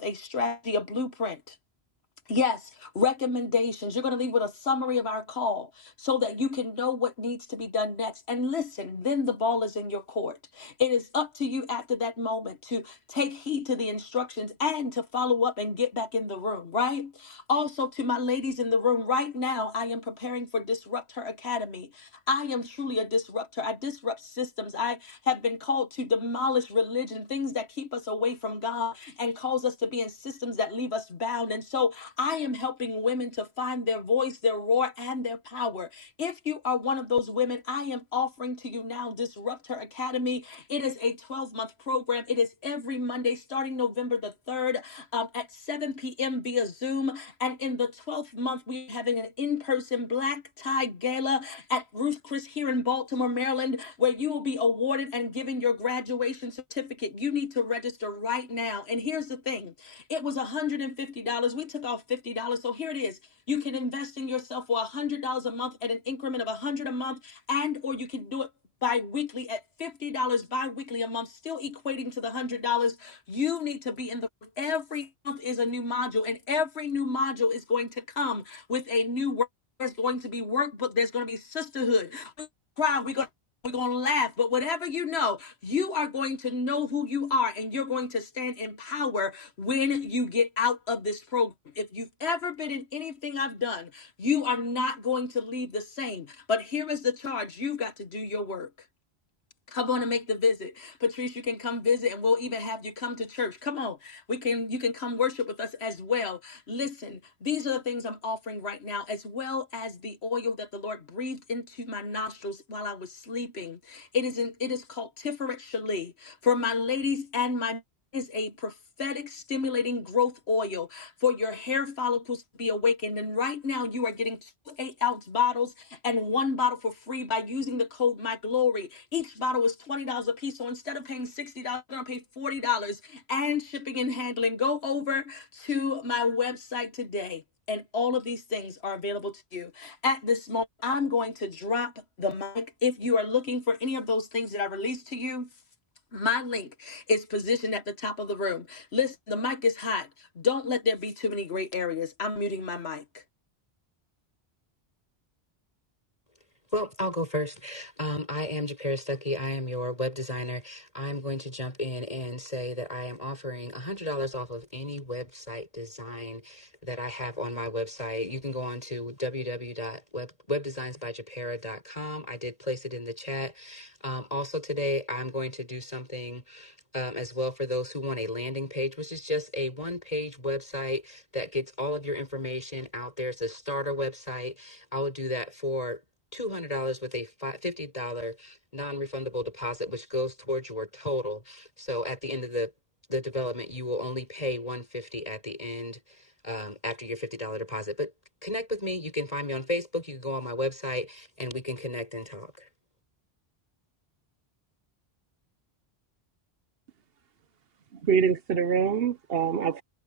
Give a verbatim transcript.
a strategy, a blueprint. Yes, recommendations. You're going to leave with a summary of our call so that you can know what needs to be done next. And listen, then the ball is in your court. It is up to you after that moment to take heed to the instructions and to follow up and get back in the room, right? Also, to my ladies in the room, right now, I am preparing for Disrupt Her Academy. I am truly a disruptor. I disrupt systems. I have been called to demolish religion, things that keep us away from God and cause us to be in systems that leave us bound. And so I am helping women to find their voice, their roar, and their power. If you are one of those women, I am offering to you now Disrupt Her Academy. It is a twelve-month program. It is every Monday starting November the third um, at seven p.m. via Zoom. And in the twelfth month, we're having an in-person black tie gala at Ruth Chris here in Baltimore, Maryland, where you will be awarded and given your graduation certificate. You need to register right now. And here's the thing. It was one hundred fifty dollars. We took off fifty dollars. So here it is. You can invest in yourself for one hundred dollars a month at an increment of one hundred dollars a month, and or you can do it bi-weekly at fifty dollars bi-weekly a month, still equating to the one hundred dollars. You need to be in the, every month is a new module, and every new module is going to come with a new work. There's going to be workbook. There's going to be sisterhood. We cry. We're going to We're going to laugh, but whatever you know, you are going to know who you are, and you're going to stand in power when you get out of this program. If you've ever been in anything I've done, you are not going to leave the same. But here is the charge. You've got to do your work. Come on and make the visit. Patrice, you can come visit, and we'll even have you come to church. Come on. We can, you can come worship with us as well. Listen, these are the things I'm offering right now, as well as the oil that the Lord breathed into my nostrils while I was sleeping. It is in, it is called Tiferet Shali. For my ladies and my is a prophetic stimulating growth oil for your hair follicles to be awakened. And right now you are getting two eight ounce bottles and one bottle for free by using the code My Glory. Each bottle is twenty dollars a piece. So instead of paying sixty dollars, you're going to pay forty dollars, and shipping and handling. Go over to my website today, and all of these things are available to you. At this moment, I'm going to drop the mic. If you are looking for any of those things that I released to you, my link is positioned at the top of the room. Listen, the mic is hot. Don't let there be too many gray areas. I'm muting my mic. Well, I'll go first. Um, I am Japera Stuckey. I am your web designer. I'm going to jump in and say that I am offering one hundred dollars off of any website design that I have on my website. You can go on to w w w dot web designs by japera dot com. I did place it in the chat. Um, also today, I'm going to do something Um, as well for those who want a landing page, which is just a one-page website that gets all of your information out there. It's a starter website. I will do that for two hundred dollars with a fifty dollars non-refundable deposit, which goes towards your total. So at the end of the, the development, you will only pay one hundred fifty dollars at the end um, after your fifty dollars deposit. But connect with me. You can find me on Facebook. You can go on my website, and we can connect and talk. Greetings to the room. Um, I'll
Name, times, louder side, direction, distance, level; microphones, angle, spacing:
voice 1, 0.0-1.5 2.3-63.2 63.5-68.5 68.8-79.5 79.8-82.5 82.8-83.3 83.6-98.7 99.7-117.8 118.1-137.4 137.7-141.9 142.2-145.5 146.1-150.1 150.4-153.2, left 5 dB, 90° left, 1.8 m, -29 dB
voice 2, 156.7-186.0 186.3-192.7 193.1-196.0 196.4-198.1 198.4-202.7, left 1 dB, 35° left, 5.6 m, -33 dB
voice 3, 208.1-209.8, right 6 dB, 70° right, 1.0 m, -24 dB
omnidirectional pair, 1.0 m